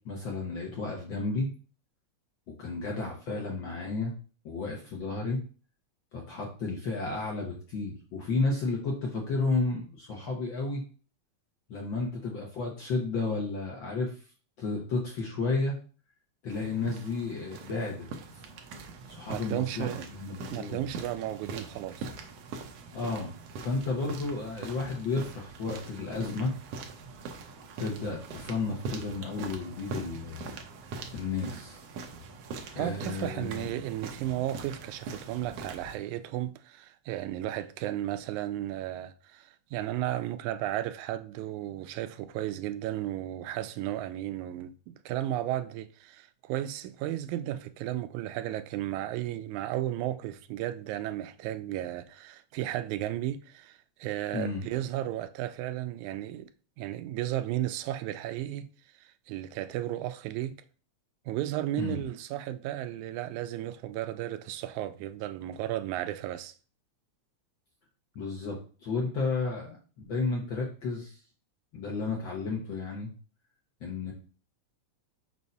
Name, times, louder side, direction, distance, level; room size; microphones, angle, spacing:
voice 1, 0.0-1.5 2.5-4.1 4.4-5.4 6.1-10.8 11.7-14.1 14.6-15.8 16.4-18.1 18.3-18.5 19.1-20.8 22.9-23.4 23.6-26.5 27.8-30.5 31.1-31.8 32.7-33.7 54.3-54.7 61.8-62.0 68.1-69.8 70.1-71.2 71.7-73.1 73.8-74.1, left 3 dB, 60° left, 1.3 m, -32 dB
sound 1, 16.5-36.0, right 4 dB, 70° right, 1.7 m, -43 dB
voice 2, 19.3-20.0 20.5-22.1 32.7-56.5 56.8-58.7 59.0-60.6 61.3-66.5, right 13 dB, 85° right, 2.0 m, -34 dB
6.7 x 2.7 x 5.3 m
omnidirectional pair, 3.4 m